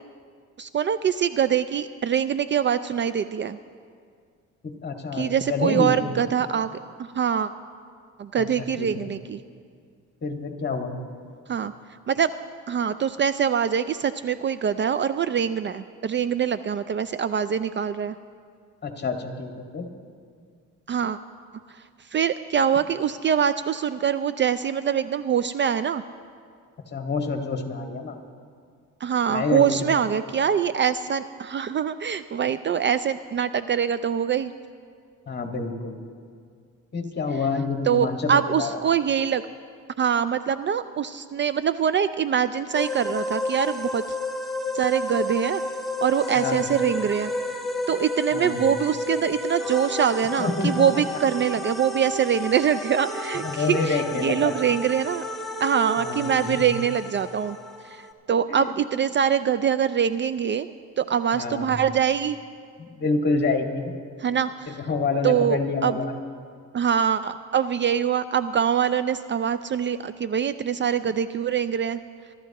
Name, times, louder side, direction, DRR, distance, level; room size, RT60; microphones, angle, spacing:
voice 1, 0.6-3.6 5.1-6.7 7.0-7.5 8.2-9.4 11.5-11.7 12.1-12.3 12.7-18.2 20.9-21.2 21.7-26.0 29.0-34.5 37.9-39.4 40.0-44.0 44.7-45.6 46.0-47.3 47.9-55.2 55.6-57.6 57.8-60.7 61.0-62.4 64.2-64.8 65.2-66.0 66.7-72.0, right 8 dB, 40° right, 13 dB, 0.4 m, -24 dB
voice 2, 4.6-6.0 8.4-9.1 10.2-10.9 18.8-19.9 26.9-28.2 29.3-29.8 35.3-36.0 36.9-38.7 46.4-46.7 48.3-48.7 50.4-50.9 53.4-54.5 56.0-56.6 58.5-58.8 61.3-61.8 62.8-63.9 64.7-66.1, left 4 dB, 35° left, 3 dB, 1.8 m, -28 dB
sound 1, 42.7-58.1, left 1 dB, ahead, 1.2 m, -31 dB
23.5 x 12.5 x 3.0 m, 2.1 s
cardioid pair, 90°, 30 cm